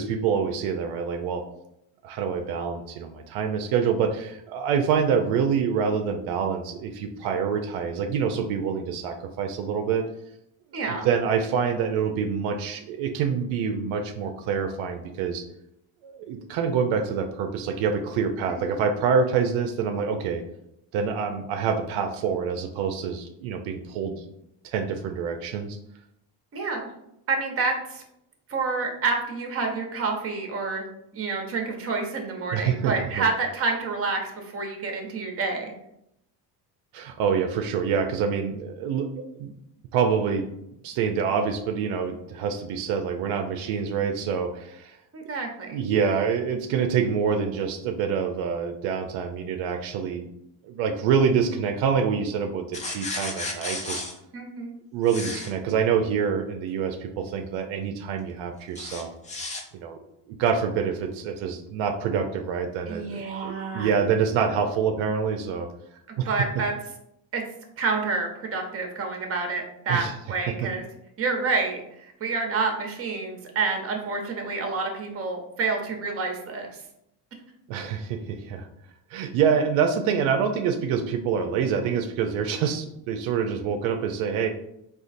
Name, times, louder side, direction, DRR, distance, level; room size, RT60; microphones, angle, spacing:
voice 1, 0.0-1.4 2.0-10.1 10.8-15.4 16.0-20.4 20.9-24.2 24.6-25.8 32.5-33.2 36.9-39.1 39.4-39.5 39.9-40.4 40.8-45.0 45.2-45.3 45.7-50.3 50.6-54.0 54.9-59.1 59.7-60.0 60.3-65.7 66.2-66.3 69.9-70.1 70.6-70.7 77.7-78.7 79.1-84.5, right 6 dB, 75° right, 5 dB, 0.5 m, -26 dB
voice 2, 10.7-11.1 18.5-18.6 26.5-26.9 27.3-28.0 28.5-30.9 31.1-35.7 45.1-45.8 54.3-54.7 62.9-63.9 66.3-66.7 67.3-67.4 67.8-70.8 71.2-76.7, right 4 dB, 30° right, 2 dB, 0.7 m, -28 dB
sound 1, 52.7-54.1 55.1-55.5 58.8-59.6, left 2 dB, 15° left, 0.4 m, -33 dB
3.7 x 2.4 x 2.5 m, 0.80 s
cardioid pair, 105°, 48 cm